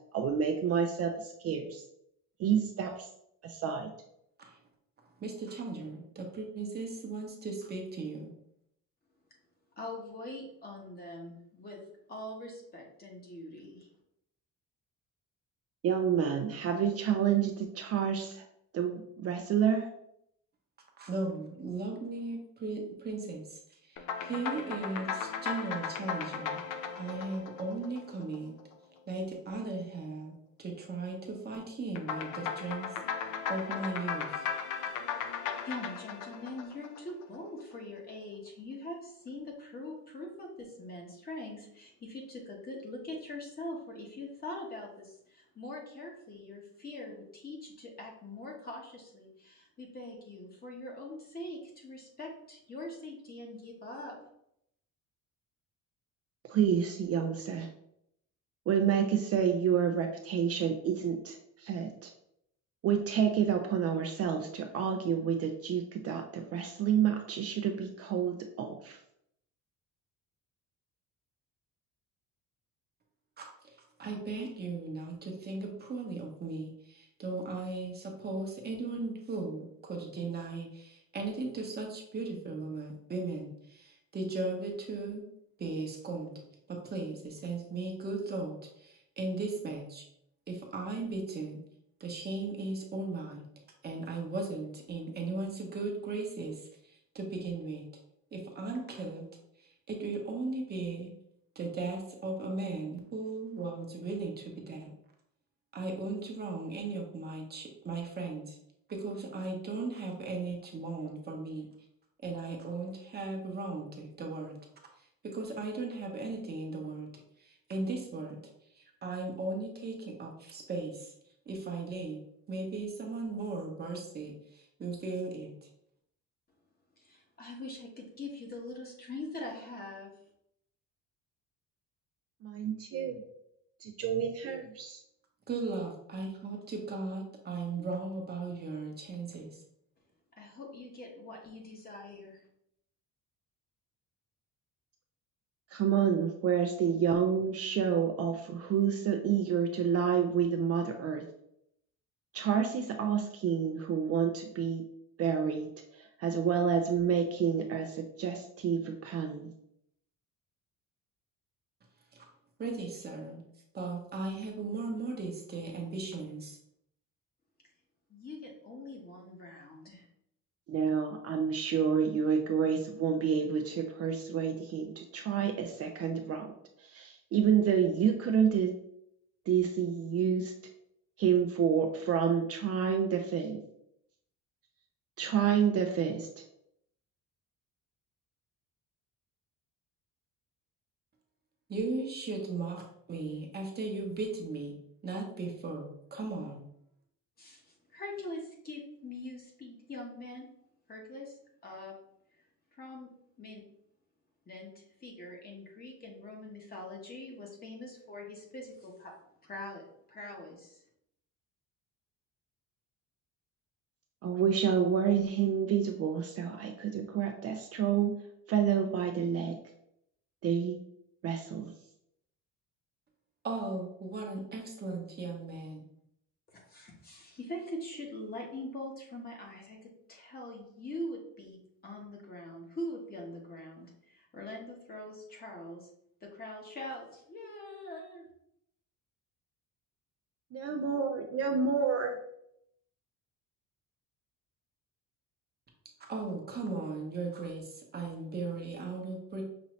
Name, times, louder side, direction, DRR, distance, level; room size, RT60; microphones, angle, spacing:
voice 1, 0.1-1.8 2.4-3.1 3.4-3.9 15.8-18.4 18.7-19.9 56.5-57.7 58.7-62.1 62.8-69.0 132.4-133.2 133.8-135.0 145.7-151.3 152.3-154.8 155.2-159.5 170.7-176.5 176.8-178.7 179.5-180.5 181.2-183.6 185.2-186.4 214.2-218.1 218.5-219.6 220.4-220.8 221.2-221.7 240.5-242.1, right 8 dB, 45° right, 4 dB, 0.5 m, -29 dB
voice 2, 5.2-8.3 21.0-26.6 27.0-28.6 29.1-32.9 33.5-34.4 73.4-73.5 74.0-85.3 85.6-86.4 86.7-90.0 90.5-91.6 92.0-93.4 93.8-97.8 98.3-99.3 99.6-101.1 101.5-104.9 105.7-108.6 108.9-111.7 112.2-114.6 115.2-118.4 118.7-121.1 121.5-122.2 122.5-125.5 135.5-139.6 162.1-162.3 162.6-163.4 163.7-166.6 191.7-194.8 195.0-196.6 223.4-225.9 246.0-249.4, right 3 dB, 30° right, 1 dB, 0.9 m, -37 dB
voice 3, 9.8-11.8 12.1-13.9 35.6-54.2 127.0-130.2 140.4-142.4 168.1-170.1 197.4-200.5 200.9-201.3 201.6-202.0 202.7-203.6 204.5-209.1 209.4-210.8 226.5-231.6 231.8-235.9 236.2-238.3, left 1 dB, 30° left, 0 dB, 1.0 m, -43 dB
sound 1, 24.0-28.6 32.0-37.4, left 7 dB, 70° left, 0.6 m, -37 dB
5.9 x 2.7 x 3.1 m, 0.74 s
cardioid pair, 145°, 33 cm